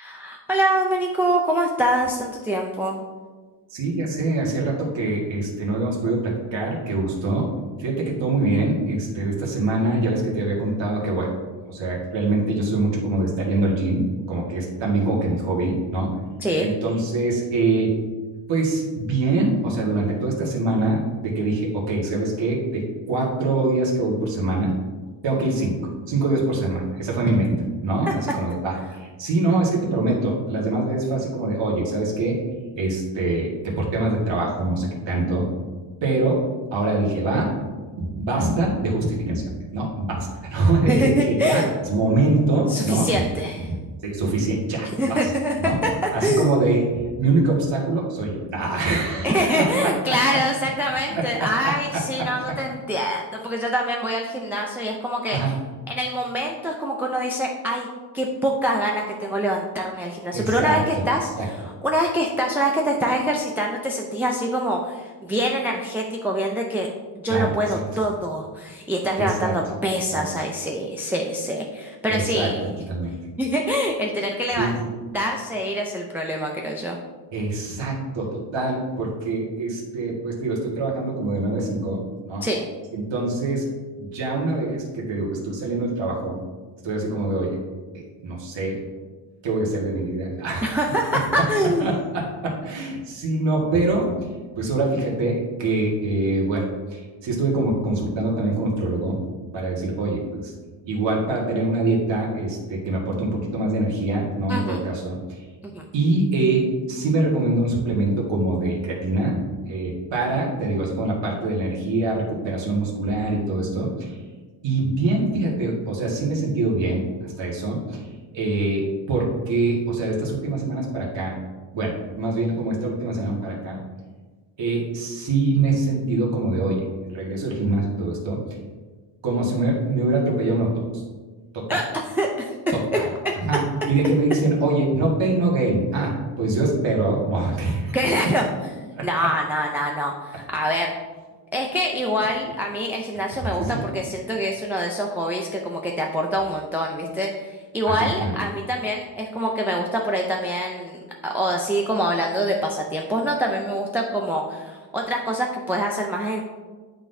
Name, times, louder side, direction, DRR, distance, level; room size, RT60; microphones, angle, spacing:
voice 1, 0.0-3.0 16.4-16.7 27.2-27.4 28.0-28.1 40.8-41.7 42.7-43.7 45.0-45.7 46.0-46.5 49.2-55.4 55.9-57.9 58.1-66.9 67.2-72.6 73.4-74.8 75.1-77.0 82.4-82.7 90.6-91.9 104.5-104.8 105.6-105.8 131.7-131.9 132.1-133.0 137.9-140.9 141.5-156.4, equal, 5° right, -1 dB, 0.4 m, -25 dB
voice 2, 3.7-7.5 7.8-11.3 11.7-14.0 14.3-16.1 16.6-18.0 18.5-22.8 23.1-24.7 25.2-25.8 26.1-27.5 27.8-28.7 29.0-32.4 32.8-35.4 36.0-36.4 36.7-37.5 38.0-43.1 44.0-45.2 45.6-45.8 46.1-49.5 49.8-50.4 51.4-51.7 52.2-52.3 55.3-55.6 60.3-61.0 61.4-61.5 67.3-67.8 69.2-69.5 70.1-70.2 72.1-73.1 74.6-74.8 77.3-82.0 82.3-82.5 82.9-83.7 84.0-86.4 86.8-87.6 88.2-88.8 89.4-90.8 91.8-94.1 94.6-99.2 99.5-100.4 100.9-105.2 105.9-109.4 109.7-114.2 114.6-117.0 117.4-118.0 118.3-121.3 121.7-123.8 124.6-126.8 127.1-128.4 129.2-131.0 131.5-131.8 132.9-133.1 133.4-137.9 139.0-139.1 143.6-143.8 147.9-148.3, right 2 dB, 70° right, -3 dB, 1.8 m, -24 dB
11.0 x 3.9 x 2.7 m, 1.4 s
cardioid pair, 135°, 45 cm